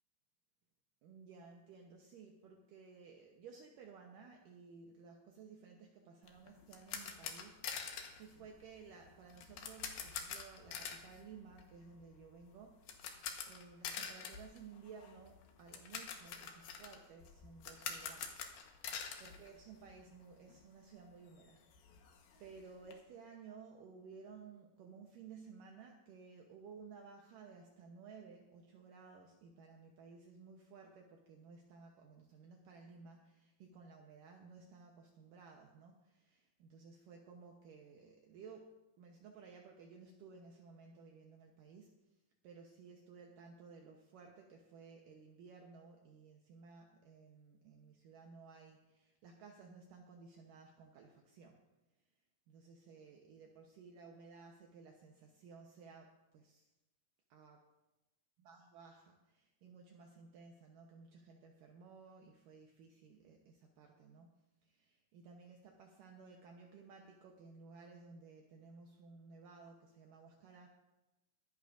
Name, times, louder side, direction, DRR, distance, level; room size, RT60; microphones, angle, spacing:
voice 1, 1.0-13.2 13.5-22.1 22.4-42.0 42.4-51.6 52.5-56.7 57.3-57.6 58.4-64.3 64.6-70.7, right 5 dB, 70° right, 1 dB, 2.3 m, -57 dB
sound 1, 6.3-20.2 20.5-20.6 21.0-21.1 21.4-22.9, left 7 dB, 75° left, 3.1 m, -47 dB
23.5 x 10.5 x 2.6 m, 1.0 s
omnidirectional pair, 4.4 m